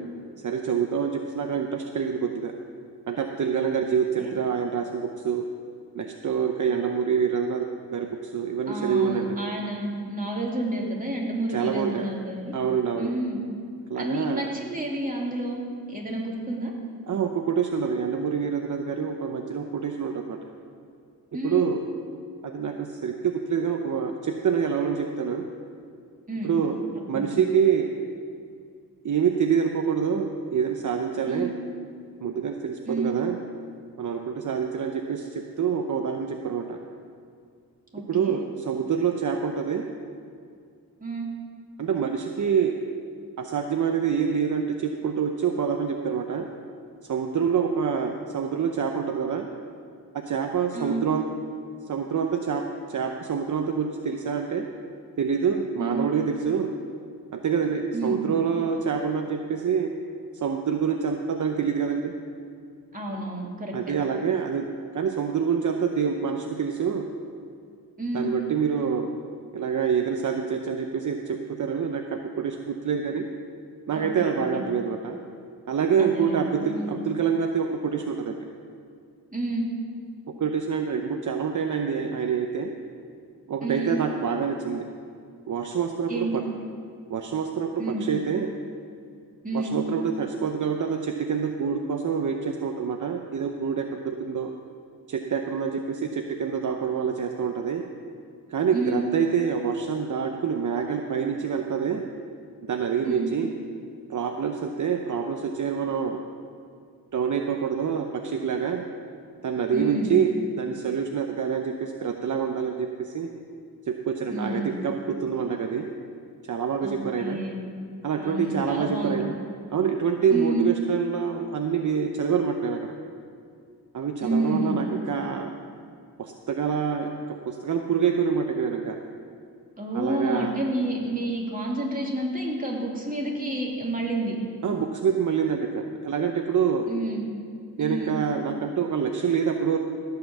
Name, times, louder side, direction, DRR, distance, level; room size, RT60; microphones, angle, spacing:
voice 1, 0.4-2.5 3.1-5.5 5.9-7.6 7.9-9.3 11.5-12.1 12.5-13.1 13.9-14.4 17.1-20.4 21.4-21.8 22.4-25.4 26.4-26.8 27.1-27.9 29.0-31.5 32.2-33.4 34.0-36.8 38.1-39.8 41.8-42.8 43.4-46.4 47.1-49.5 50.1-51.2 51.9-52.6 52.9-54.6 55.2-56.7 57.3-59.9 60.3-62.1 63.7-64.7 64.9-67.0 68.1-69.1 69.5-73.3 73.9-75.2 75.7-78.4 80.4-82.7 83.5-84.8 85.5-86.4 87.1-87.7 88.0-88.5 89.5-94.5 95.1-97.8 98.5-102.0 102.7-103.5 104.1-106.2 107.1-108.8 109.4-113.3 113.9-115.9 116.4-117.4 118.0-119.3 119.7-122.9 123.9-125.5 126.2-129.0 129.9-130.5 134.6-136.9 137.8-139.8, right 7 dB, 55° right, 4 dB, 0.7 m, -26 dB
voice 2, 8.7-12.5 13.0-13.4 13.9-15.6 15.9-16.7 21.3-21.7 26.3-26.5 27.1-27.3 31.3-31.6 32.8-33.1 37.9-38.4 41.0-41.3 50.7-51.0 55.8-56.1 57.9-58.2 62.9-63.7 68.0-68.3 73.9-74.7 76.0-76.9 79.3-79.7 83.6-84.0 86.1-86.6 87.8-88.0 89.4-89.8 98.7-99.1 103.0-103.3 109.7-110.2 114.3-114.7 116.8-117.6 118.2-119.2 120.3-120.7 124.2-124.8 129.8-134.4 136.9-137.3 137.8-138.2, right 1 dB, 20° right, -2 dB, 2.6 m, -30 dB
16.5 x 5.8 x 7.2 m, 2.2 s
wide cardioid pair, 85°, 37 cm